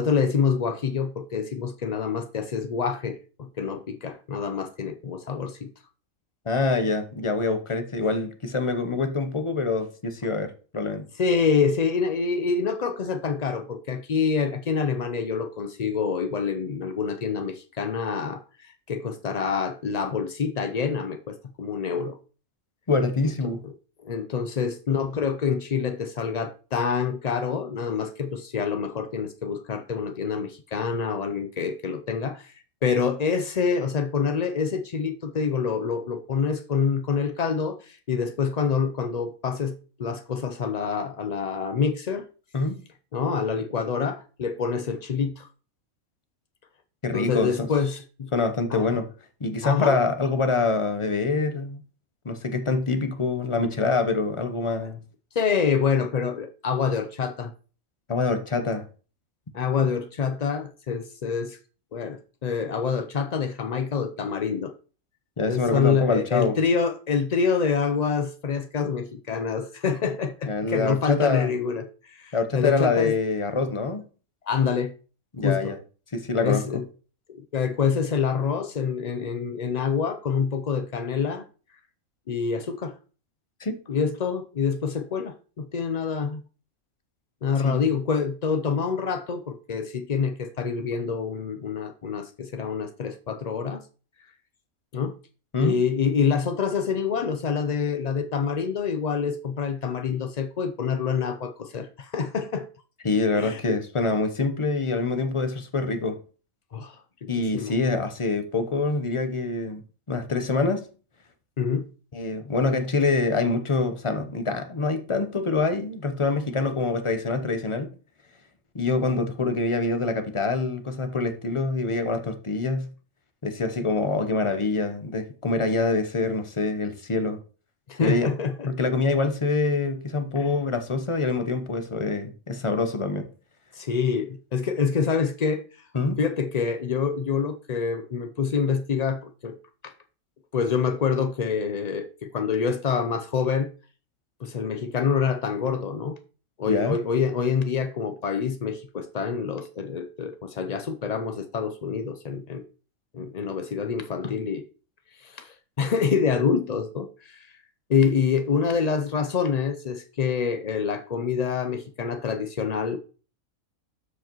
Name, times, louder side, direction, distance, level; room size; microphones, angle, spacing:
voice 1, 0.0-5.7 11.2-22.2 23.4-23.7 24.0-32.5 32.8-42.3 43.1-45.5 47.1-48.3 48.7-48.9 49.6-50.0 55.4-57.5 59.5-61.6 61.9-64.7 65.5-73.1 74.4-74.9 75.4-75.7 76.4-76.8 77.3-81.4 82.3-83.0 83.9-86.4 87.4-93.8 94.9-95.1 95.6-102.7 103.4-103.8 106.7-107.7 111.6-111.9 127.9-128.7 130.4-130.5 133.7-135.6 136.2-139.6 139.8-139.9 140.5-143.7 144.4-146.2 146.6-152.6 153.1-154.6 155.2-157.5 157.9-163.0, left 6 dB, 70° left, 0.3 m, -26 dB
voice 2, 6.5-11.1 22.9-23.6 42.5-42.8 47.0-47.7 48.3-49.1 49.4-51.8 52.2-55.0 58.1-58.9 65.4-66.6 70.5-71.5 72.3-74.1 75.3-75.8 76.1-76.6 83.6-83.8 87.6-87.8 95.5-95.8 103.0-106.2 107.3-109.8 110.1-110.9 112.1-117.9 118.7-122.9 123.4-127.4 128.0-128.3 128.7-133.3 135.9-136.2 146.6-147.0, left 3 dB, 25° left, 0.7 m, -25 dB
13.0 x 4.8 x 3.0 m
omnidirectional pair, 1.5 m